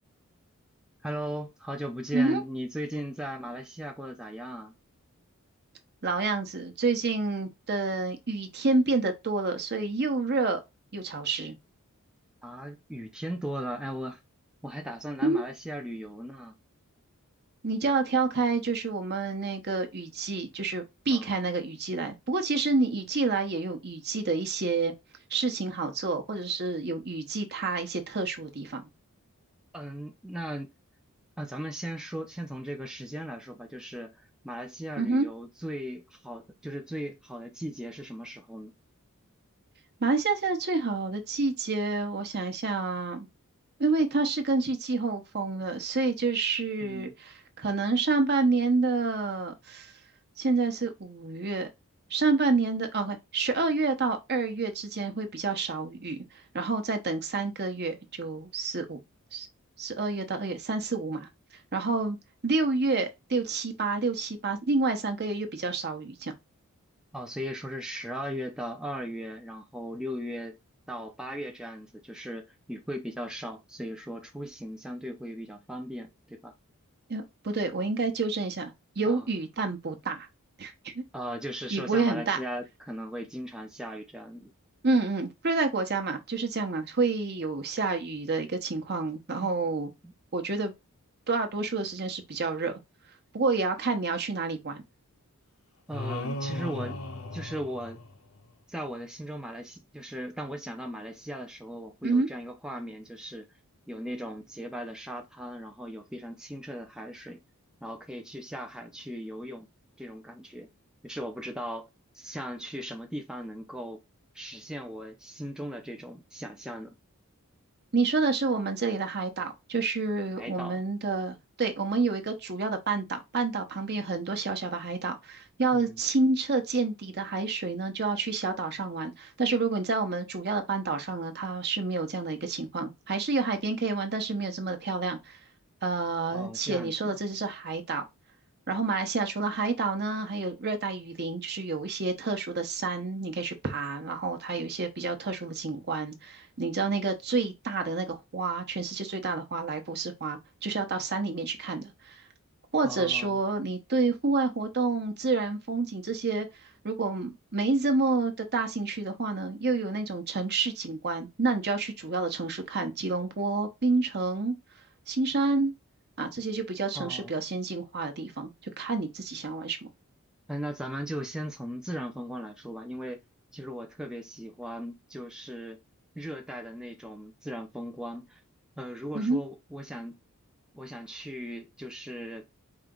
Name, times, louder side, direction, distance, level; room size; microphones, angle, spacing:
voice 1, 1.0-4.7 12.4-14.2 14.6-16.5 21.1-21.4 29.7-30.7 31.4-38.7 46.8-47.1 67.1-70.6 70.9-76.5 79.1-79.3 81.1-84.5 89.4-89.5 90.0-90.1 95.9-97.0 97.3-98.0 98.7-103.6 103.9-107.4 107.8-109.7 110.0-110.7 111.0-111.9 112.1-114.0 114.3-116.9 120.4-120.8 125.7-126.0 136.3-137.2 152.8-153.4 166.9-167.3 170.5-173.2 173.5-175.8 176.1-178.4 178.8-180.1 180.7-182.4, equal, 5° right, 0.5 m, -38 dB
voice 2, 6.0-10.6 10.9-11.5 15.2-15.4 17.6-24.9 25.3-28.9 35.0-35.3 40.0-43.3 43.8-49.9 50.4-51.7 52.1-56.2 56.5-59.0 59.3-59.5 59.8-61.3 61.7-62.2 62.4-66.4 77.1-80.3 80.6-81.0 81.7-82.4 84.8-89.9 90.3-90.7 91.3-92.8 93.3-94.8 102.0-102.3 117.9-135.4 135.8-138.0 138.7-152.2 152.7-156.5 156.8-164.5 165.1-165.7 166.2-168.5 168.8-169.9 179.1-179.4, right 3 dB, 45° right, 0.9 m, -29 dB
sound 1, 95.9-98.4, left 1 dB, 70° left, 0.9 m, -36 dB
4.8 x 2.9 x 3.7 m
head